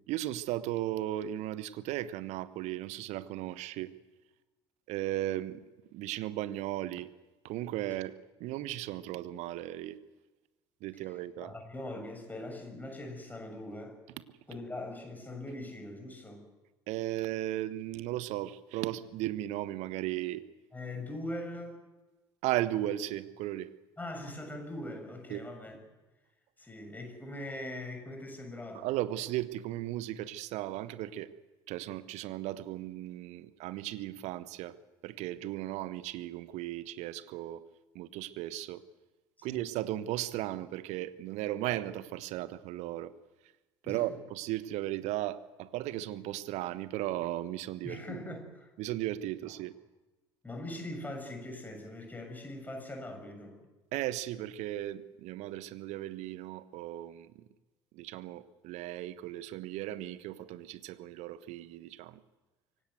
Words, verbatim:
Io sono stato in una discoteca a Napoli, non so se la conosci, eh, vicino Bagnoli. Comunque non mi ci sono trovato male lì, detti la verità. Bagnoli, aspetta, là ci, là ce ne stanno due. Quelli là, ce ne stanno due vicino, giusto? Eh, non lo so, prova a s- dirmi i nomi, magari. Eh, Duel. Ah, il Duel, sì, quello lì. Ah, sei stato al Duel, ok, Sì. vabbè. Sì, e come, come ti è sembrato? Allora, posso dirti come musica ci stava, anche perché cioè, sono- ci sono andato con amici di infanzia, perché giù non ho amici con cui ci esco molto spesso. Quindi è stato un po' strano perché non ero mai andato a far serata con loro. Però posso dirti la verità, a parte che sono un po' strani, però mi sono divertito. Mi sono divertito, sì. Ma amici d'infanzia in che senso? Perché amici d'infanzia a Napoli, no? Eh sì, perché mia madre, essendo di Avellino, ho, mm, diciamo, lei con le sue migliori amiche, ho fatto amicizia con i loro figli, diciamo.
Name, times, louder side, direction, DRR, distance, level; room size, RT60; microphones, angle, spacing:
voice 1, 0.1-3.9 4.9-5.6 5.9-7.1 7.4-8.1 8.4-10.0 10.8-11.5 16.9-20.4 22.4-23.7 25.3-25.4 28.7-31.3 31.7-34.8 35.0-37.6 37.9-38.8 39.4-43.1 43.8-48.2 48.8-49.7 53.9-57.5 57.9-62.2, right 14 dB, 50° right, 15 dB, 1.2 m, -36 dB
voice 2, 10.9-14.0 14.5-16.4 20.7-21.8 24.0-25.8 26.6-28.9 39.4-39.7 43.8-44.0 47.8-48.7 50.4-53.7, left 1 dB, 10° left, 3 dB, 7.0 m, -41 dB
25.0 x 18.0 x 8.1 m, 1.1 s
figure-of-eight pair, 60°, 14 cm